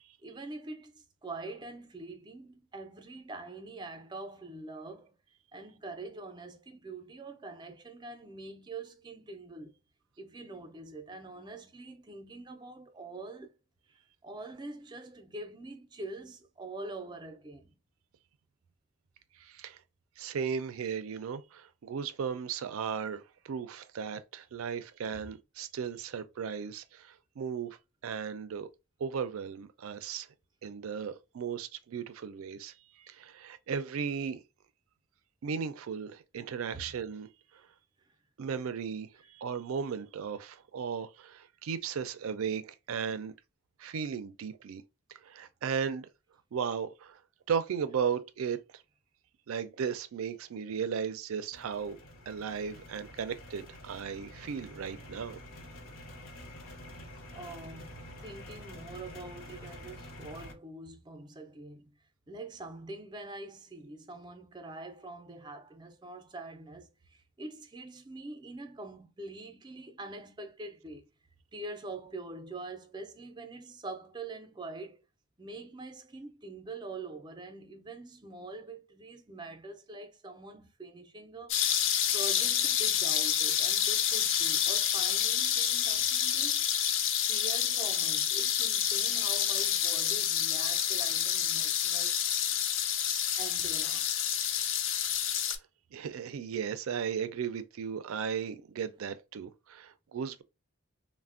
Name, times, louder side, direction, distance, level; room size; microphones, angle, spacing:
voice 1, 0.2-5.2 5.5-9.7 10.2-13.5 13.9-17.8 25.1-25.3 36.7-36.9 38.1-38.2 57.3-61.9 62.3-71.0 71.5-75.0 75.4-81.6 82.1-86.6 87.1-92.2 93.3-94.1, right 2 dB, 20° right, 0.4 m, -44 dB
voice 2, 19.4-19.8 20.2-27.8 28.0-28.7 29.0-30.3 30.6-34.4 35.4-37.3 38.4-43.3 43.8-44.8 45.2-46.1 46.5-47.2 47.5-48.8 49.5-52.0 52.3-55.4 95.5-95.6 95.9-100.4, right 6 dB, 80° right, 0.4 m, -36 dB
Noisy vending machine, 51.5-60.5, left 1 dB, 80° left, 0.8 m, -48 dB
sound 1, 81.5-95.6, left 9 dB, 65° left, 0.4 m, -28 dB
3.3 x 2.1 x 2.4 m
head